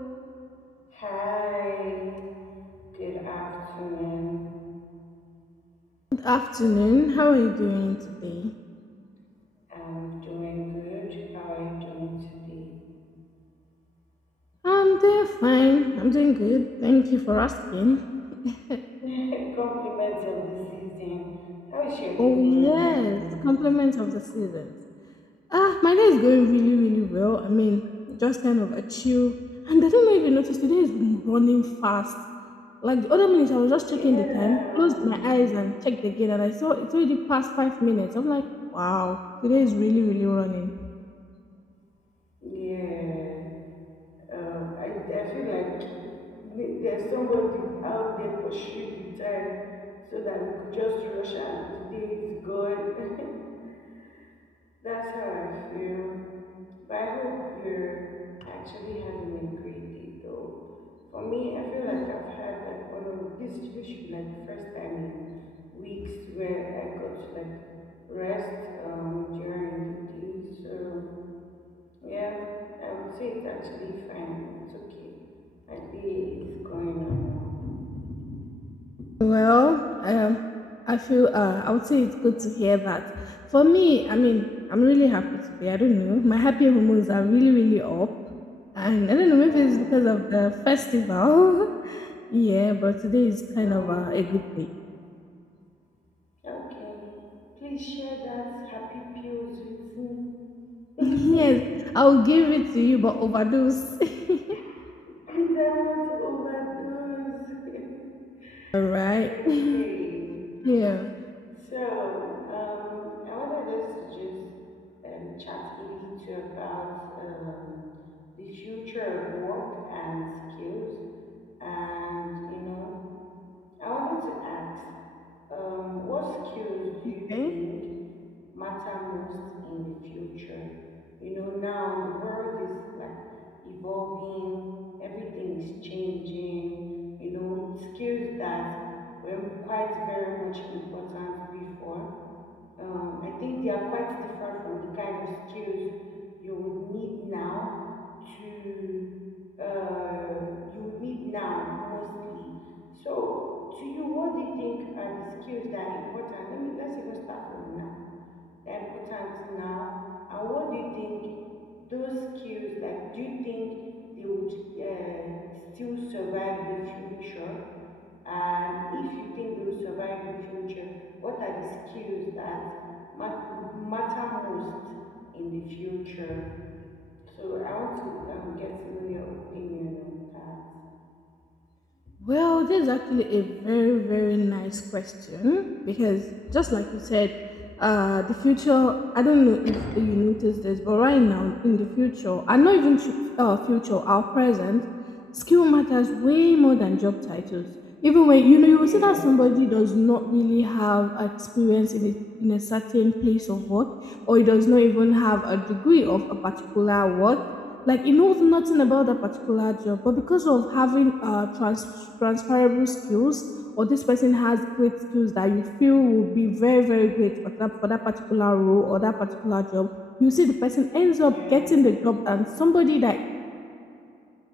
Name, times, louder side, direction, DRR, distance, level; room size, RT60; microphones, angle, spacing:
voice 1, 0.9-2.2 2.9-4.4 9.7-12.2 12.5-12.7 19.0-21.3 21.7-23.4 33.9-35.2 42.4-43.5 44.3-45.7 46.0-46.1 46.4-49.5 50.1-53.3 54.8-56.2 56.9-58.0 58.4-60.5 61.1-65.2 65.7-66.0 66.3-67.5 68.1-68.5 68.7-71.1 72.0-72.4 72.8-75.1 75.7-78.4 89.4-89.8 93.6-94.4 96.4-97.0 97.6-100.2 101.0-101.5 104.5-104.8 105.3-108.0 108.4-108.9 109.2-110.3 111.7-114.4 115.0-116.9 117.1-117.8 118.4-120.3 120.6-120.9 121.6-122.9 123.8-124.8 125.5-127.8 128.5-129.3 129.6-130.7 131.2-133.1 133.6-134.6 135.0-136.8 137.2-138.7 139.2-142.1 142.8-145.8 146.4-147.7 148.3-149.0 149.6-152.5 153.0-158.0 158.6-159.9 160.3-161.2 161.9-163.7 164.2-165.3 165.8-167.6 168.2-170.9 171.2-172.6 173.1-174.7 175.3-176.5 177.4-180.6 189.7-189.8 198.8-199.4 221.2-221.7, left 1 dB, 45° left, -1 dB, 3.9 m, -33 dB
voice 2, 6.1-8.5 14.6-18.0 18.4-18.8 22.2-24.7 25.5-27.8 28.1-29.3 29.7-32.0 32.8-38.4 38.7-39.2 39.4-40.7 61.9-62.1 79.2-80.4 80.9-85.2 85.6-88.1 88.8-94.7 101.0-101.6 101.9-104.4 108.7-109.8 110.6-111.1 127.3-127.5 182.2-186.3 186.5-187.3 187.8-193.1 193.4-194.8 195.3-197.7 198.0-202.1 202.4-207.4 207.9-209.2 209.5-213.4 213.8-217.3 217.6-219.9 220.2-223.2, left 3 dB, 20° left, 8 dB, 0.5 m, -21 dB
28.0 x 10.5 x 2.7 m, 2.6 s
supercardioid pair, 60°, 19 cm